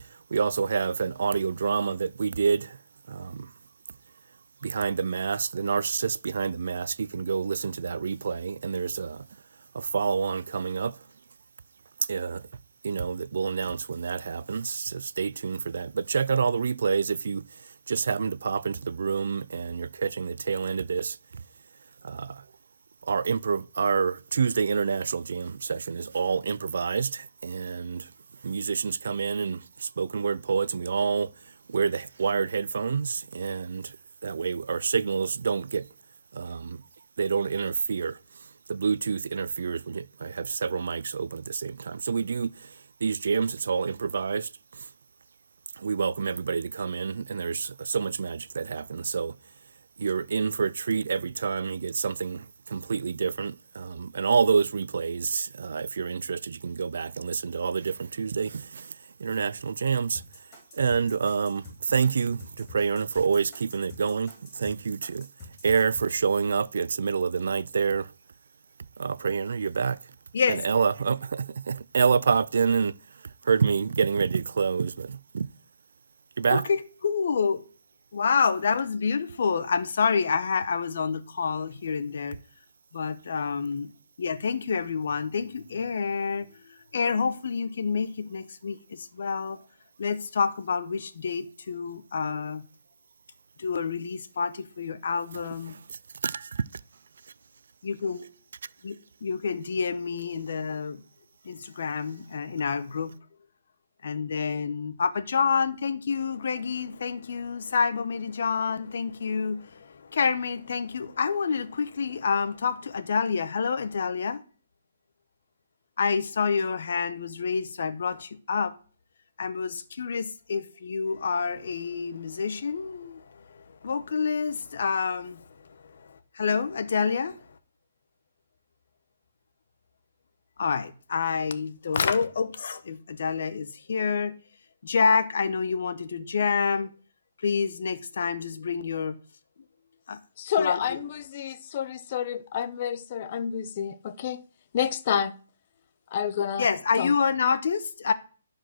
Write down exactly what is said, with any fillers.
We also have an audio drama that we did, um, Behind the Mask, The Narcissist Behind the Mask. You can go listen to that replay, and there's a, a follow-on coming up, uh, you know, that we'll announce when that happens, so stay tuned for that. But check out all the replays if you just happen to pop into the room and you're catching the tail end of this. Uh, our improv, our Tuesday International Jam session is all improvised, and musicians come in and spoken word poets, and we all wear the wired headphones, and that way our signals don't get, um, they don't interfere. The Bluetooth interferes when you, I have several mics open at the same time. So we do these jams, it's all improvised. We welcome everybody to come in, and there's so much magic that happens. So you're in for a treat every time. You get something completely different. Um, and all those replays, uh, if you're interested, you can go back and listen to all the different Tuesday International Jams. And um, thank you to Prayerna for always keeping it going. Thank you to Air for showing up. It's the middle of the night there. Uh, Prayerna, you're back. Yes. And Ella, oh, Ella popped in and heard me getting ready to close, but you're back. Okay, cool. Wow, that was beautiful. I'm sorry, I had I was on the call here and there, but um, yeah, thank you everyone. Thank you, Air. Air, hopefully you can make it next week as well. Let's talk about which date to uh, do a release party for your album. You can you, you can D M me in the Instagram uh, in our group. And then Papa John, thank you. Greggy, thank you. Saibo Medijan, thank you. Kermit, thank you. I wanted to quickly um, talk to Adalia. Hello, Adalia. I saw your hand was raised, so I brought you up. I was curious if you are a musician, vocalist. Um, hello, Adalia. All right, I don't know. Oops, if Adalia is here. Jack, I know you wanted to jam. Please, next time, just bring your. Uh, Sorry, plug. I'm busy. Sorry, sorry. I'm very sorry. I'm busy. Okay. Next time, I'm gonna Yes, are come. you an artist? Uh,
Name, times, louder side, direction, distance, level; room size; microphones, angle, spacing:
voice 1, 0.3-2.8 3.1-3.5 4.6-9.3 9.7-10.9 12.1-12.5 12.8-17.5 17.9-21.2 22.0-22.4 23.0-28.1 28.4-31.3 31.7-33.9 34.2-35.9 36.3-36.8 37.2-38.2 38.7-42.7 43.0-44.5 45.8-49.3 50.0-58.9 59.2-60.2 60.7-65.3 65.6-68.1 69.0-70.0 70.5-73.0 73.4-75.5 76.4-76.6 95.9-96.0 96.2-96.7, right 5 dB, 70° right, 0.5 m, -27 dB
sound 1, 60.1-66.1, left 3 dB, 20° left, 4.4 m, -46 dB
voice 2, 70.3-70.7 76.5-77.6 78.1-82.4 82.9-83.9 84.2-89.6 90.0-92.6 93.6-95.8 97.8-98.2 98.8-101.0 101.4-103.1 104.0-114.4 116.0-118.7 119.4-125.4 125.8-127.4 130.6-134.4 134.8-136.9 137.4-139.1 140.1-140.2 140.6-141.0 146.6-148.1, left 5 dB, 60° left, 1.0 m, -28 dB
voice 3, 140.4-144.4 144.7-145.3 146.1-146.7 147.0-147.1, left 8 dB, 40° left, 0.7 m, -29 dB
12.5 x 4.8 x 6.1 m
hypercardioid pair, 165°, 0 cm